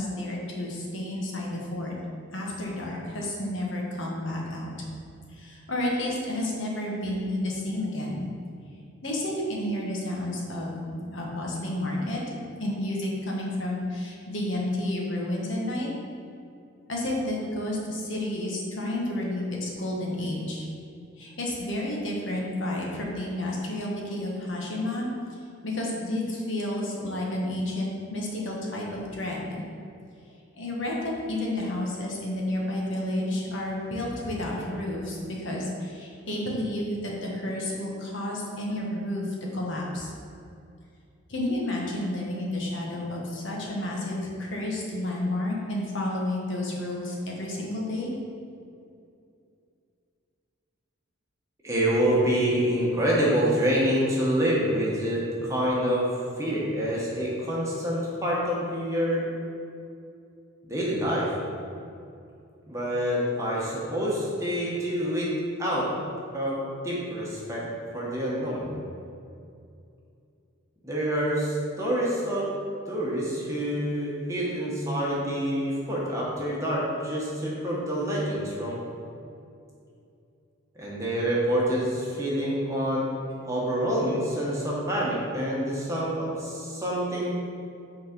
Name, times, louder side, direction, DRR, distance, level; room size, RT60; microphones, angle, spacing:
voice 1, 0.0-1.9 2.3-4.9 5.3-8.2 9.0-12.2 12.6-15.9 16.9-20.6 21.2-25.1 25.6-29.5 30.5-39.3 39.5-40.1 41.3-48.1, left 1 dB, 60° left, -3 dB, 1.3 m, -31 dB
voice 2, 51.6-59.2 60.6-61.3 62.7-65.3 65.6-65.9 66.3-66.6 66.8-67.6 67.9-68.7 70.8-72.5 72.9-78.8 80.8-83.1 83.4-87.4, equal, 15° right, -6 dB, 1.2 m, -27 dB
6.2 x 4.1 x 6.1 m, 2.5 s
head